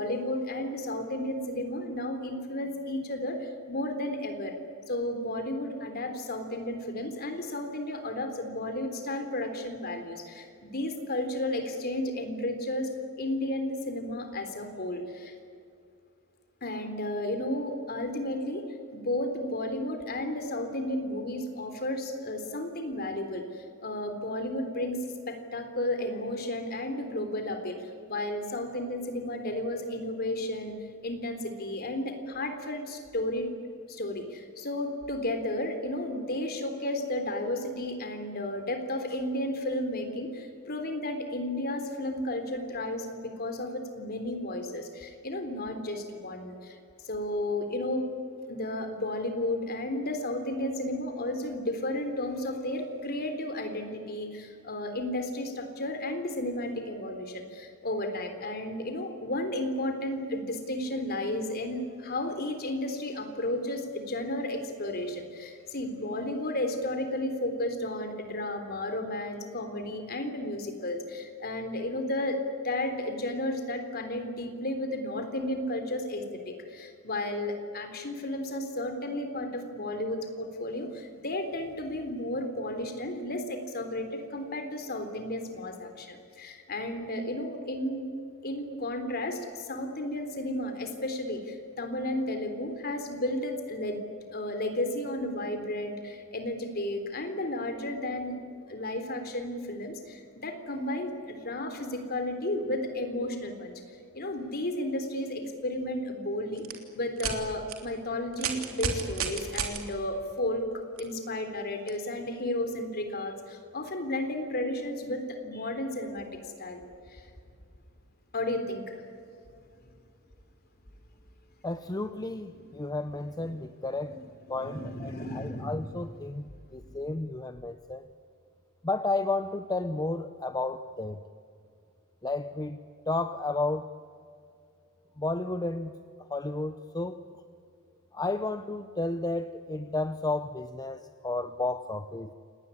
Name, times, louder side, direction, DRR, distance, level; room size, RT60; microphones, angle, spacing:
voice 1, 0.0-4.5 4.9-12.9 13.2-15.4 16.6-18.6 18.9-30.8 31.0-33.5 33.9-46.8 47.0-48.1 48.5-72.4 72.6-88.0 88.4-94.0 94.3-98.4 98.7-103.7 104.1-106.7 106.9-110.7 111.0-116.3 116.6-117.2 118.3-118.9 122.5-122.7 123.4-123.5 124.1-124.2 124.5-125.8 126.8-126.9, left 1 dB, 45° left, 6 dB, 3.6 m, -33 dB
sound 1, 106.6-106.7 107.2-107.3 107.7-107.8 108.3-109.8 111.0-111.1 111.9-112.0, right 6 dB, 75° right, 3.2 m, -31 dB
voice 2, 121.6-124.2 124.5-128.0 128.8-131.2 132.2-132.8 133.1-133.9 135.2-135.9 136.3-137.2 138.1-142.3, left 2 dB, 20° left, 10 dB, 0.7 m, -32 dB
28.5 x 19.5 x 9.9 m, 2.4 s
head